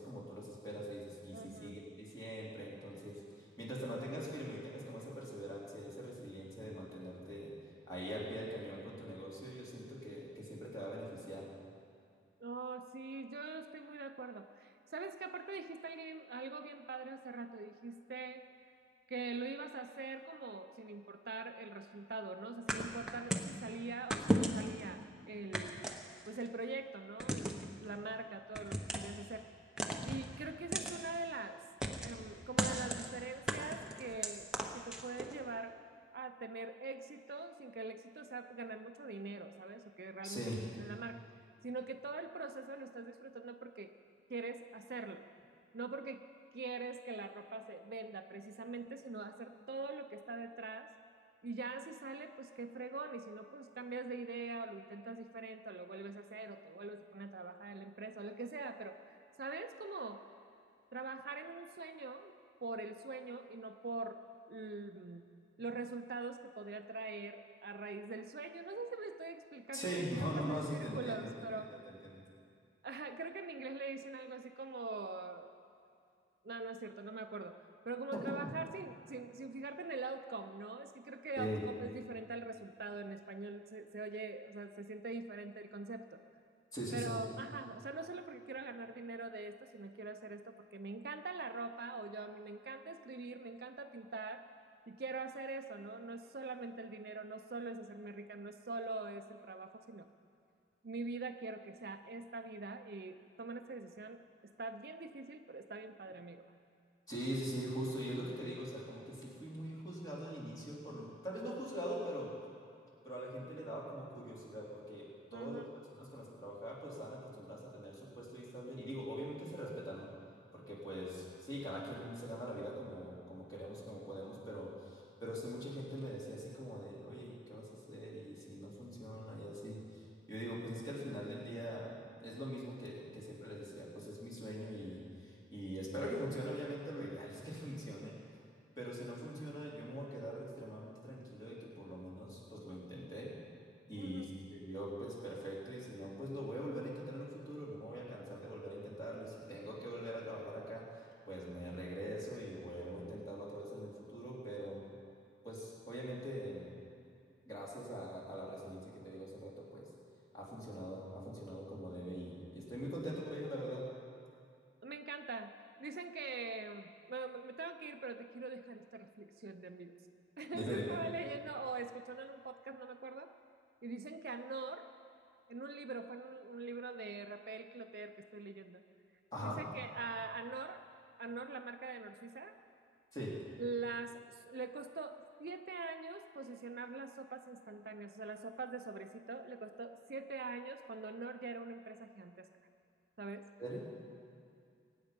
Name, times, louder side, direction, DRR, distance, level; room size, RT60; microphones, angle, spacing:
voice 1, 0.0-7.5 7.9-11.5 40.2-40.6 69.7-72.2 78.1-78.3 81.4-81.6 86.7-87.2 107.1-112.3 113.0-115.6 115.9-120.1 120.5-138.2 138.8-143.3 143.9-150.9 151.3-154.8 155.4-156.7 157.4-159.9 160.3-163.9 170.5-171.0 179.3-179.6 183.1-183.4 193.6-193.8, equal, 20° left, -5 dB, 3.1 m, -43 dB
voice 2, 1.3-1.8 12.4-18.4 19.1-25.9 26.3-29.4 30.0-31.6 32.0-34.5 34.7-35.8 36.1-40.4 40.8-41.2 41.6-43.9 44.3-45.3 45.7-46.2 46.5-50.9 51.4-59.0 59.4-60.2 60.9-62.3 62.6-64.2 64.5-65.3 65.6-71.7 72.8-75.5 76.4-77.6 77.9-86.2 86.9-94.4 94.9-100.1 100.8-104.2 104.6-106.5 115.3-115.7 144.0-144.3 164.8-165.5 165.8-170.0 170.4-173.3 173.8-174.9 175.5-178.8 179.4-180.8 181.2-182.5 183.6-192.5 193.2-193.5, right 3 dB, 55° right, 8 dB, 0.5 m, -44 dB
sound 1, 22.7-23.6 24.1-24.8 25.5-26.5 27.2-27.7 28.6-29.2 29.8-30.3 30.7-31.0 31.8-32.2 32.6-33.1 33.5-35.4, right 1 dB, 5° right, 0.8 m, -36 dB
23.5 x 9.5 x 5.2 m, 2.3 s
head